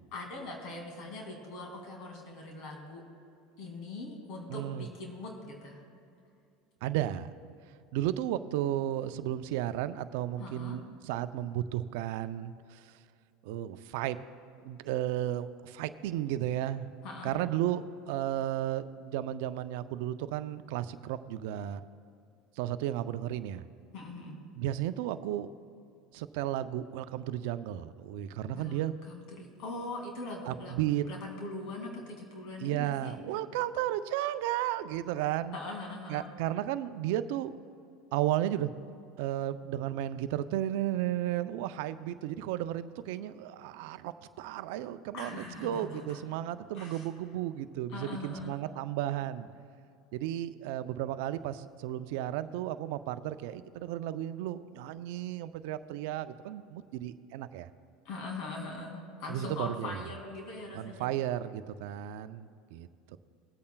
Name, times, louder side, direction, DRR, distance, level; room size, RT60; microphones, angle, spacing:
voice 1, 0.1-3.0 3.6-5.8 10.4-10.8 17.0-17.3 23.9-24.4 28.5-28.8 29.1-30.7 31.1-33.2 35.5-36.3 45.1-46.2 46.7-47.1 47.9-48.6 58.0-61.1, left 2 dB, 60° left, 1 dB, 2.2 m, -41 dB
voice 2, 4.5-4.9 6.8-7.3 7.9-12.9 13.4-14.2 14.6-16.9 17.2-21.8 22.6-23.6 24.6-25.5 26.1-28.9 30.5-31.0 32.6-35.6 36.1-37.5 38.1-38.7 39.2-49.5 50.1-57.7 59.3-60.0 60.8-63.2, right 12 dB, 70° right, 13 dB, 0.4 m, -34 dB
21.0 x 8.5 x 2.3 m, 2.5 s
hypercardioid pair, 90°, 0 cm